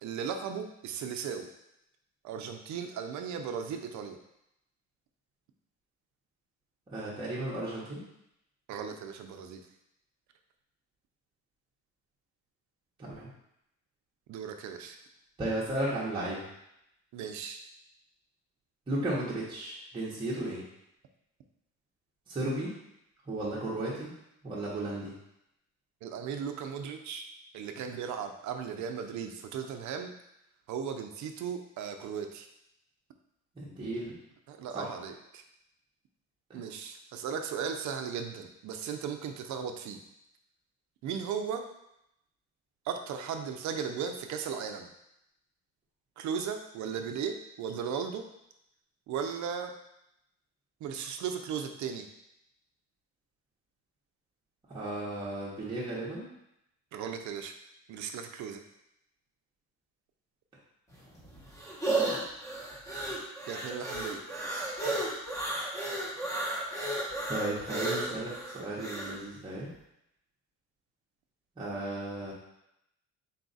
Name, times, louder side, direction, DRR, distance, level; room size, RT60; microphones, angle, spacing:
voice 1, 0.0-1.5 2.2-4.2 8.7-9.6 14.3-15.0 17.1-17.6 26.0-27.3 27.5-30.1 30.7-32.5 34.5-35.4 36.5-40.0 41.0-41.6 42.9-44.9 46.2-48.2 49.1-49.7 50.8-52.1 56.9-57.6 57.9-58.6 63.5-64.2, right 7 dB, 65° right, 6 dB, 0.5 m, -36 dB
voice 2, 6.9-8.0 13.0-13.3 15.4-16.4 18.9-20.6 22.3-22.7 23.3-24.1 24.4-25.1 33.6-34.1 34.7-34.9 36.5-36.6 54.7-56.2 67.3-69.7 71.6-72.3, right 1 dB, 15° right, -7 dB, 0.8 m, -34 dB
sound 1, 60.9-69.2, right 2 dB, 10° left, 0.8 m, -33 dB
4.0 x 2.4 x 3.9 m, 0.82 s
cardioid pair, 145°, 32 cm